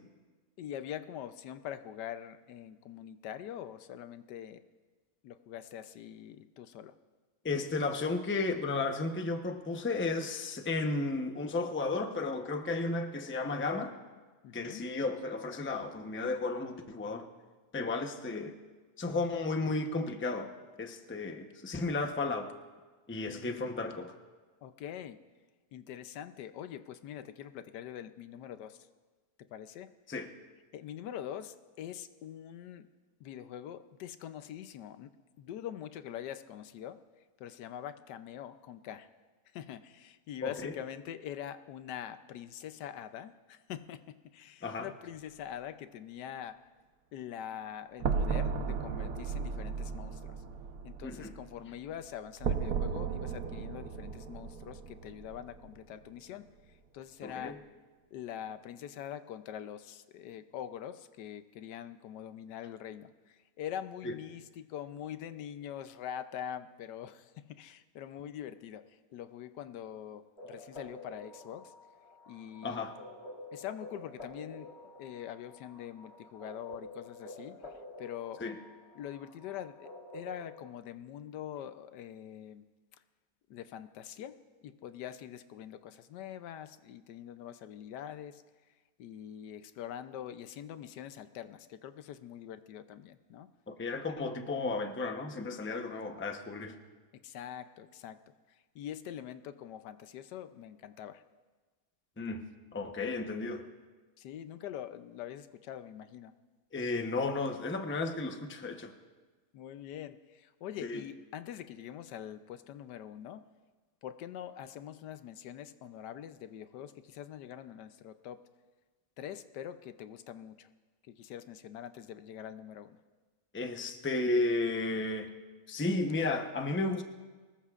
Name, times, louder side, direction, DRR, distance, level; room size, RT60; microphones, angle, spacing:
voice 1, 0.6-4.6 5.2-6.9 14.4-14.8 23.3-23.6 24.6-25.2 25.7-28.9 29.4-29.9 30.7-32.9 33.2-35.1 35.4-37.0 37.4-39.1 39.5-46.7 47.1-50.4 50.8-57.6 58.1-71.7 72.3-72.8 73.5-74.7 75.0-77.6 78.0-78.4 78.9-82.6 83.5-88.4 89.0-93.5 97.1-98.2 98.5-101.2 104.2-106.3 109.5-113.4 114.0-118.4 119.2-120.7 121.0-123.0, left 10 dB, 85° left, 11 dB, 1.3 m, -44 dB
voice 2, 7.4-13.9 14.5-17.3 17.7-18.6 19.0-20.5 20.8-22.5 23.1-24.1 30.1-30.3 40.4-40.7 44.6-44.9 51.0-51.3 57.2-57.6 64.0-64.1 72.6-72.9 78.4-78.5 93.7-96.8 102.2-102.4 102.7-103.7 106.7-108.9 110.8-111.0 123.5-125.3 125.7-127.0, left 3 dB, 10° left, 5 dB, 0.5 m, -33 dB
sound 1, 48.0-56.0, right 6 dB, 70° right, 1.3 m, -35 dB
sound 2, 70.4-80.7, left 2 dB, 40° left, 2.6 m, -49 dB
24.0 x 20.5 x 2.4 m, 1.3 s
omnidirectional pair, 1.8 m